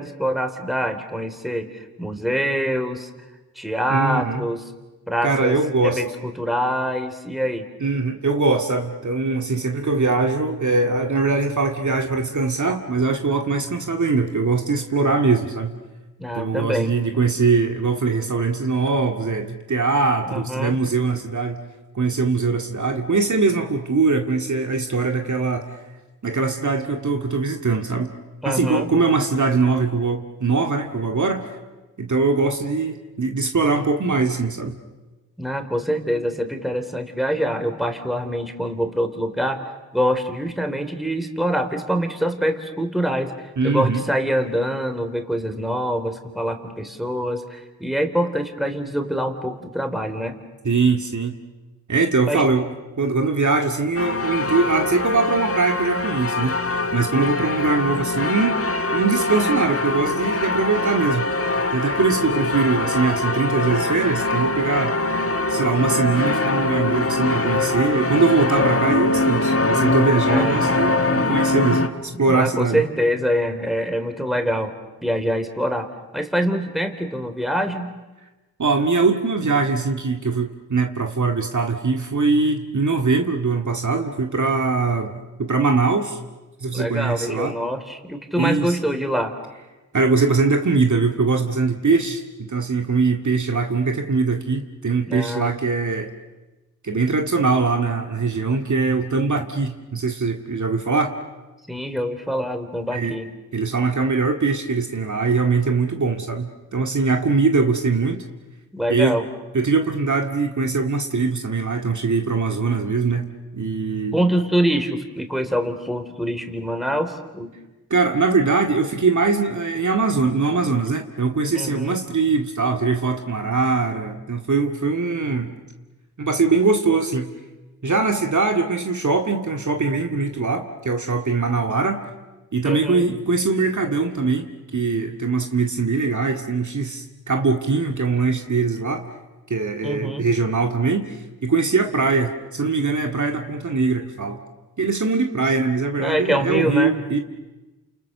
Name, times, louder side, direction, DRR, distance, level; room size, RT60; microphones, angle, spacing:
voice 1, 0.0-3.1 3.6-4.6 5.1-5.6 5.8-7.7 16.2-17.0 20.3-20.8 28.4-28.9 35.4-39.6 39.9-50.4 52.3-52.4 70.3-70.7 72.2-74.7 75.0-77.9 86.7-89.3 95.1-95.6 101.7-103.3 108.7-109.3 114.1-117.5 121.5-122.0 132.6-133.1 139.8-140.2 146.0-146.9, equal, ahead, 6 dB, 3.8 m, -25 dB
voice 2, 3.9-4.4 5.2-6.0 7.8-15.7 16.4-21.7 21.9-25.8 26.2-28.1 28.4-31.5 32.0-34.8 43.6-44.0 50.6-51.3 51.9-52.7 53.0-58.6 58.9-61.3 61.7-65.0 65.5-72.8 78.6-86.2 86.6-87.5 88.4-88.8 89.9-92.2 92.5-96.1 96.8-101.1 102.9-103.2 103.5-108.2 108.9-109.2 109.5-114.2 117.9-125.5 126.2-127.3 127.8-132.0 132.5-134.5 134.7-139.1 139.5-144.4 144.8-147.2, right 4 dB, 50° right, 4 dB, 2.2 m, -21 dB
Lübeck domglocken, 54.0-71.9, left 2 dB, 35° left, 2.3 m, -23 dB
29.0 x 28.0 x 6.7 m, 1.1 s
cardioid pair, 45°, 38 cm